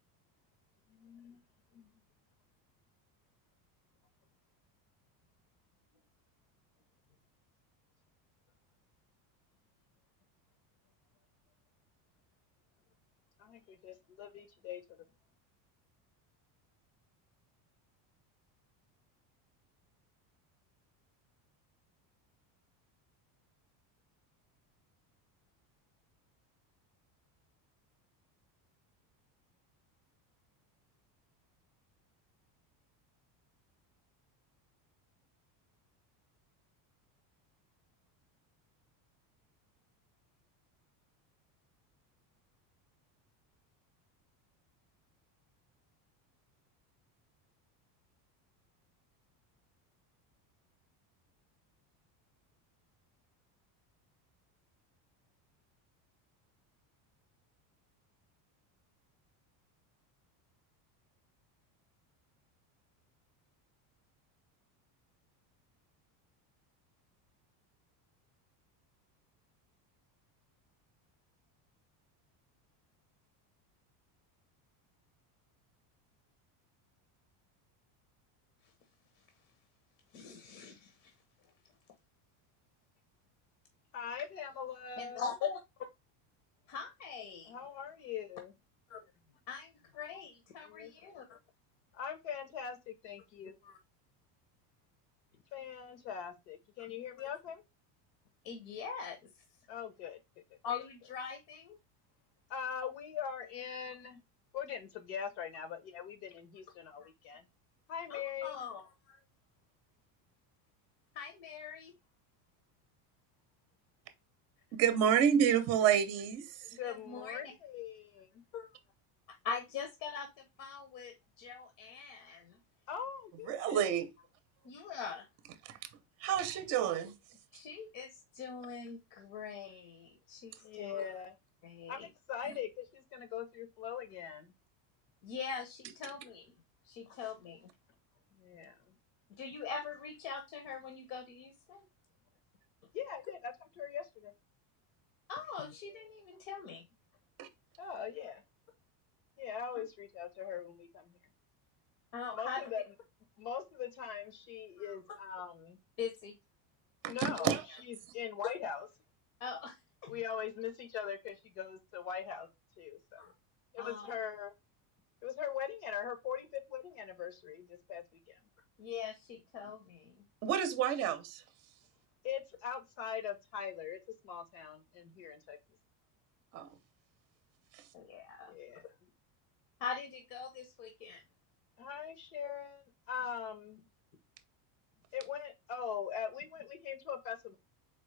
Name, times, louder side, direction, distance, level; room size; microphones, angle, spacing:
voice 1, 0.9-1.4 1.7-1.9 13.4-15.0 83.9-85.2 87.4-88.5 90.6-91.1 91.9-93.6 95.3-97.6 99.7-100.2 100.5-100.6 102.5-104.2 104.5-107.5 107.9-108.6 116.6-118.4 122.9-123.8 130.6-131.3 131.9-134.5 138.3-139.0 142.9-144.3 147.8-148.4 149.4-151.2 152.3-152.8 153.4-155.8 157.1-158.9 160.1-162.5 162.8-163.2 163.7-164.5 165.2-168.4 172.2-175.6 178.4-178.8 181.8-183.9 185.1-187.6, left 8 dB, 75° left, 1.3 m, -42 dB
voice 2, 80.1-81.1 85.0-85.6 86.7-87.6 88.9-89.1 89.5-91.4 93.6-93.8 98.4-99.3 100.6-101.8 108.1-108.8 109.1-109.2 111.1-111.9 116.7-117.5 118.5-118.7 119.3-122.6 124.6-125.3 127.5-131.1 131.6-132.1 135.2-136.4 136.8-137.7 139.4-141.9 145.3-146.9 152.1-152.7 154.8-155.2 156.0-156.4 158.4-158.5 159.4-160.2 163.2-163.3 163.8-164.1 168.8-170.3 177.9-178.5 179.8-181.2, left 6 dB, 60° left, 1.0 m, -43 dB
voice 3, 114.7-116.6 123.5-124.1 125.7-125.8 126.2-127.1 147.4-147.5 157.0-157.6 170.4-171.4 176.5-176.7 177.7-177.8, right 9 dB, 35° right, 0.6 m, -29 dB
4.3 x 3.1 x 3.2 m
cardioid pair, 155°, 48 cm